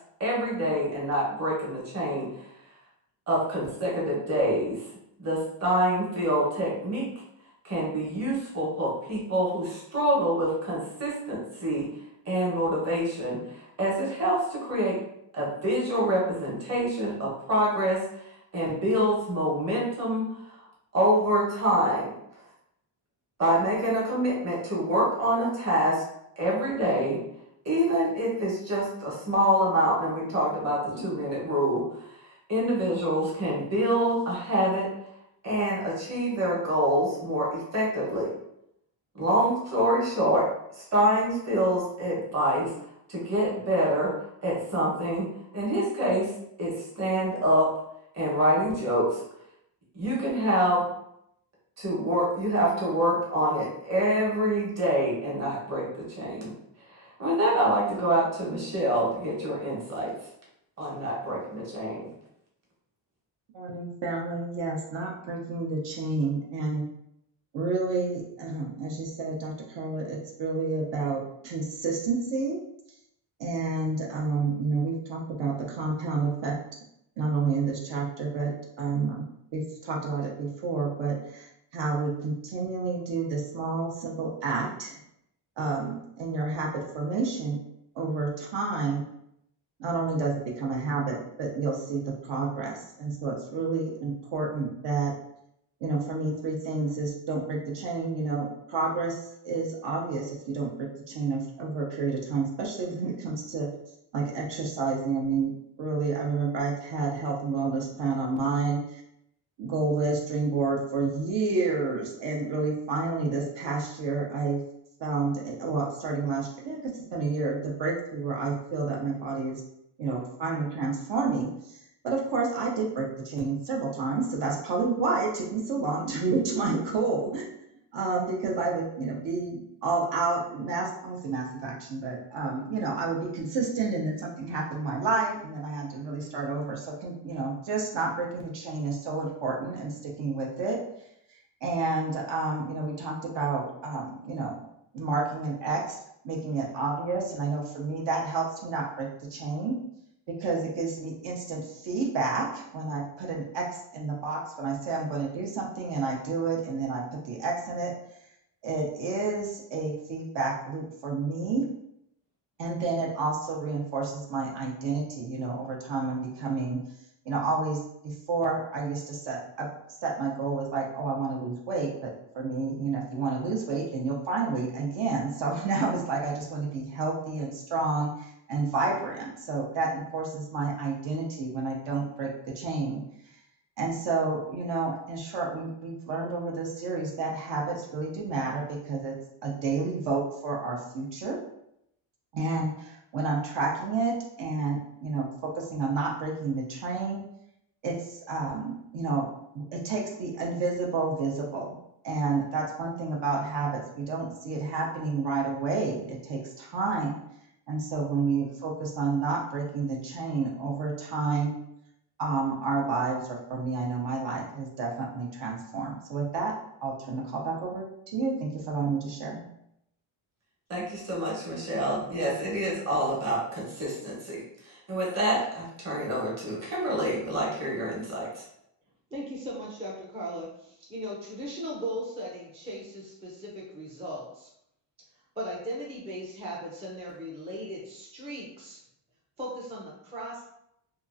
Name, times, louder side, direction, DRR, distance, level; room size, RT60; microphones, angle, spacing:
voice 1, 0.2-2.5 3.3-4.9 5.2-7.1 7.6-11.9 12.3-15.0 15.3-20.6 20.9-22.1 23.4-26.0 26.4-27.2 27.6-32.2 32.5-34.9 35.4-38.3 39.1-40.5 40.8-42.7 43.1-44.1 44.4-45.3 45.5-46.3 46.6-47.7 48.1-49.2 49.9-50.8 51.8-56.5 56.9-60.2 60.8-62.1 220.7-228.4, right 1 dB, 35° right, -5 dB, 1.0 m, -26 dB
voice 2, 63.5-66.9 67.5-72.6 73.4-76.6 77.2-79.3 79.5-84.9 85.6-87.6 88.0-89.1 89.8-95.1 95.8-103.7 104.1-109.0 109.6-114.6 115.0-119.6 120.0-121.8 122.0-127.5 127.9-140.8 141.6-144.6 144.9-146.0 146.2-149.8 150.3-157.9 158.6-161.7 162.6-166.8 167.3-169.7 170.0-183.0 183.8-189.2 189.4-191.4 192.3-197.2 197.8-201.8 202.0-207.2 207.7-211.5 212.2-216.5 216.8-219.4, right 4 dB, 65° right, -2 dB, 0.6 m, -30 dB
voice 3, 229.1-234.5 235.4-238.8 239.4-240.4, equal, 15° right, -5 dB, 0.4 m, -37 dB
2.8 x 2.3 x 2.5 m, 0.76 s
cardioid pair, 145°, 47 cm